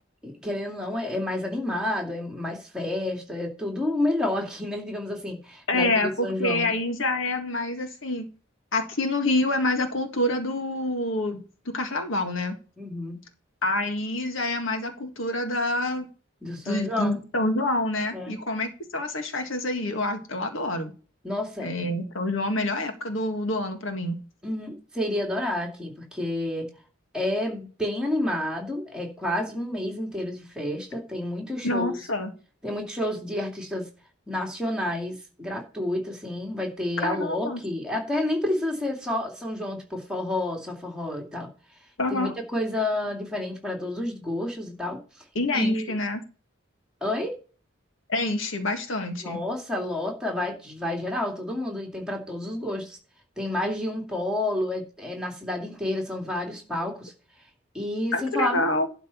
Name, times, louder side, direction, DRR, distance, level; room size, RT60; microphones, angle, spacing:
voice 1, 0.2-6.7 12.8-13.2 16.4-17.2 18.1-18.4 21.2-21.7 24.4-26.7 27.1-32.0 32.6-33.9 34.3-41.5 42.1-45.0 45.5-45.9 47.0-47.3 49.2-53.0 53.4-57.1 57.7-58.6, left 1 dB, 5° right, 0 dB, 2.5 m, -30 dB
voice 2, 5.7-8.3 8.7-12.6 13.6-16.1 16.7-20.9 21.6-24.2 31.6-32.3 37.0-37.6 42.0-42.3 45.4-46.2 48.1-49.4 58.1-58.9, left 2 dB, 75° left, 7 dB, 1.9 m, -27 dB
12.0 x 4.1 x 7.0 m, 0.37 s
head